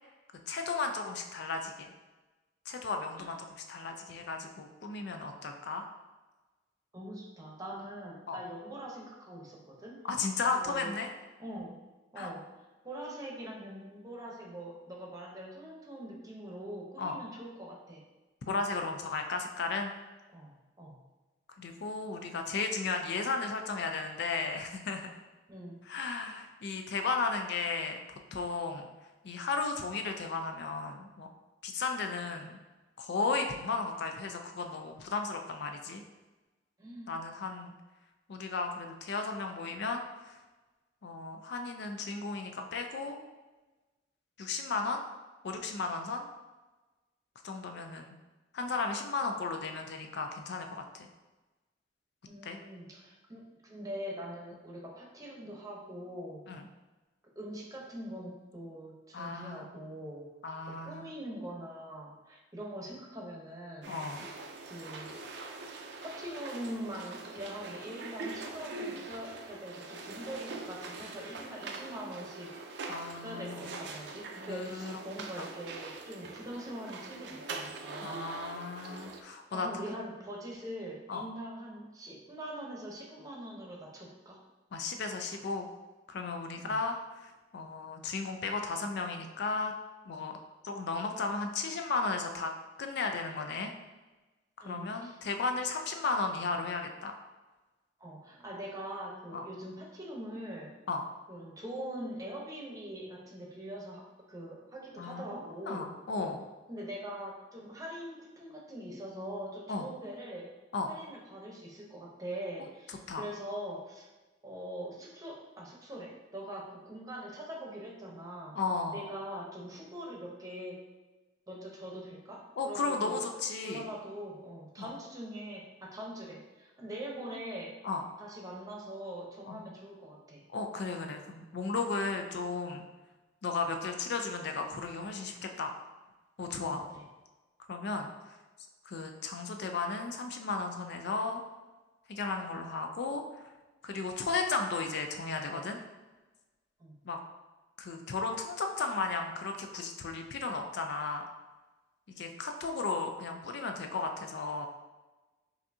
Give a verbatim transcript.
그 채도만 조금씩 달라지게, 채도와 명도만 조금씩 달라지게 해가지고 꾸미면 어떨까? 너무 좋다. 나는, 나 어. 연보라 생각하고 있었거든? 아, 진짜? 그, 통했네? 어, 어. 보라색이랑 연보라색, 뭐, 너가 말한 대로 톤온톤 느낌으로 꾸미면 어. 좋을 것 같아. 보라색으로 정할까, 색깔은? 어, 어. 그리고 우리가 제일 중요한 예산을 설정해야 되는데, 응, 이 대관하는 게 보통 이 하루 종일을 대관하면 뭐 비싼 데는 거의 백만 원 가까이 해서 그건 너무 부담스럽단 말이지. 나는 한, 우리가 그래도 대여섯 명 모이면, 어, 한이는 주인공이니까 빼고 육십만 원? 오, 육십만 원 선? 그 정도면은 한 사람이 십만 원꼴로 내면 되니까 괜찮을 것 같아. 어때? 음, 근- 근데 나는 우리가 파티룸도 하고, 응. 그 음식 같은 것도 아, 준비하고, 뭐 아, 꾸미는 거나 이런 거 생각하면은, 어. 그 파티룸만 예약하면 일 인당 칠만 원 정도 써야 되고, 또 짐벌이까지 해서 일 인당 이십만 원씩 써야 될 것 같단 말이지. 그게 음, 뭔가 이렇게 좀 부담스러운 친구도 있으니까. 아, 어, 나, 그럼 우리 한 버짓을 어, 인당 한 십만 원에서 십오만 원으로 낮춰볼까? 아, 십에서 십오. 그러면 응. 우리가, 어, 주인공 빼고 다섯 명이니까, 뭐, 조금 넉넉 잡으면 한 칠십만 원에서 다 끝내야 되는 거네. 응. 그러면 대관을 삼십만 원 이하로 해야겠다. 어. 아, 내가 그 어, 요즘 파티룸을 어, 그 좋은 에어비앤비 같은 데 빌려서 하, 그 하기도 하더라고. 아, 어, 근데 내가 좀 할인 쿠폰 같은 게 있어서 좀 어, 좋은 데를 어, 할인을 받을 수 있을 것 같아. 어, 좋다. 그래서 어, 숙소, 아, 숙소래. 너가 그 공간을 찾아보기로 했잖아. 어, 내가 좀 후보를 몇 개 먼저 줘도 될까? 어, 그러면 너무 그러고 좋지. 그러다도 어, 다음 어, 주 중에 아 다음 주래. 한 내일 모레 어, 다시 만나서 어, 정하면 좋을 것 같아. 어, 그래, 그래. 그럼 목록을 좀, 너가 몇 개를 추려주면 내가 고르기 훨씬 쉽겠다. 오, 좋아. 그래. 그러면 그 장소 대관은 삼십만 원 선에서 해결하는 걸로 하고, 그리고 초대장도 이제 정해야 되거든? 응. 막 그 결혼 청첩장 마냥 그렇게 굳이 돌릴 필요는 없잖아. 이게 카톡으로 그냥 뿌리면 될 것 같아서.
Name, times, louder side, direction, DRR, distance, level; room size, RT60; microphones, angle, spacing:
voice 1, 0.5-1.9 2.7-3.4 3.7-5.8 8.3-8.4 10.0-11.1 12.2-12.3 17.0-17.2 18.5-19.9 21.6-25.2 25.8-28.9 29.2-31.3 31.6-32.6 33.0-36.0 37.1-37.7 38.3-40.4 41.0-43.2 44.4-45.0 45.4-46.3 47.4-48.1 48.5-51.1 52.4-52.6 56.5-56.7 59.1-59.6 60.4-61.1 63.9-64.3 72.9-73.6 74.5-75.0 75.4-75.5 78.0-79.7 81.1-81.2 84.7-85.7 86.1-89.7 90.1-90.3 90.6-92.5 92.8-93.7 94.6-97.2 99.3-99.4 100.9-101.0 105.0-105.4 105.6-106.4 109.7-109.9 110.7-110.9 113.1-113.2 118.5-119.0 122.6-123.8 124.8-124.9 127.8-128.0 129.5-129.6 130.5-132.8 133.4-135.7 136.4-136.9 137.7-138.1 138.9-141.4 142.1-143.2 143.8-145.8 147.0-147.2 147.8-151.3 152.1-154.7, left 4 dB, 60° left, 4 dB, 0.4 m, -34 dB
voice 2, 6.9-9.9 10.5-10.9 11.4-11.8 12.1-18.0 20.3-21.0 25.5-25.8 36.8-37.1 52.3-56.4 57.4-60.3 60.7-64.3 64.7-65.2 66.0-72.5 73.2-78.2 79.5-84.4 86.6-86.8 94.6-95.2 98.0-100.7 101.3-104.0 104.3-105.9 106.7-110.5 110.9-114.1 114.4-118.6 118.9-120.8 121.5-123.1 123.6-127.7 128.2-130.4 136.9-137.0 146.8-147.0, right 1 dB, 20° right, -2 dB, 0.8 m, -43 dB
sound 1, 63.8-79.2, right 3 dB, 65° right, 0.5 m, -43 dB
5.7 x 2.7 x 2.6 m, 1.2 s
head